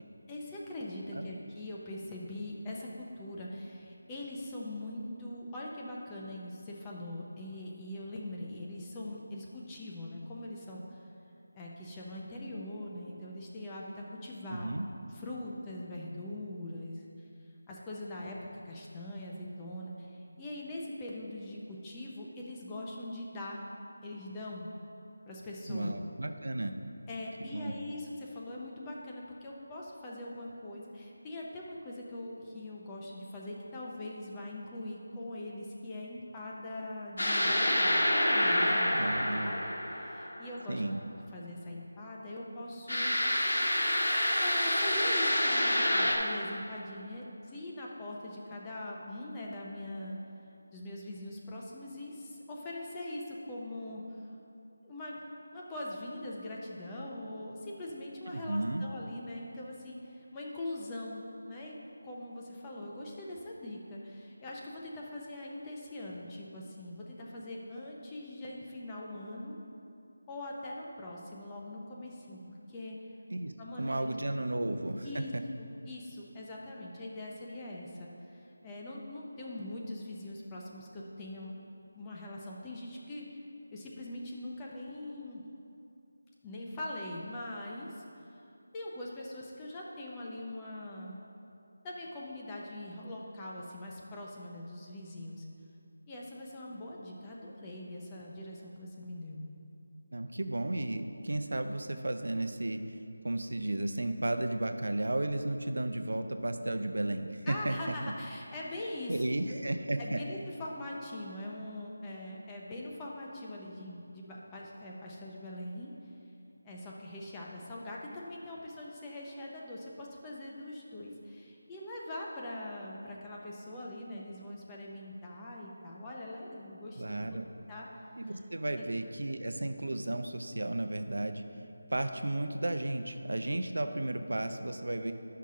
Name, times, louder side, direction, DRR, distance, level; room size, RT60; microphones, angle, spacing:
voice 1, 0.3-11.0 11.5-14.7 15.1-17.0 17.7-23.7 24.0-24.7 25.3-25.9 27.1-39.6 39.9-40.8 41.3-43.2 44.4-50.2 50.7-54.2 54.8-55.2 55.5-61.8 62.0-69.6 70.3-72.4 72.7-73.0 73.6-74.1 75.0-75.3 75.6-81.5 81.9-83.4 83.7-85.4 86.4-88.0 88.7-91.2 91.8-95.5 96.1-99.5 107.5-109.6 110.0-115.9 116.6-127.4 127.7-128.1 128.8-128.9 129.2-129.3, left 1 dB, 10° left, -3 dB, 0.5 m, -42 dB
voice 2, 14.5-14.9 25.7-26.7 27.5-27.8 38.9-39.5 40.7-41.0 58.3-58.9 73.3-73.5 73.8-75.4 100.1-102.8 103.2-107.9 109.1-110.2 127.0-127.4 128.2-131.4 131.9-135.1, right 1 dB, 85° right, 7 dB, 0.6 m, -33 dB
sound 1, 37.2-40.6 42.9-46.2, left 1 dB, 75° left, 1.5 m, -28 dB
10.0 x 5.7 x 3.7 m, 2.7 s
figure-of-eight pair, 175°, 0 cm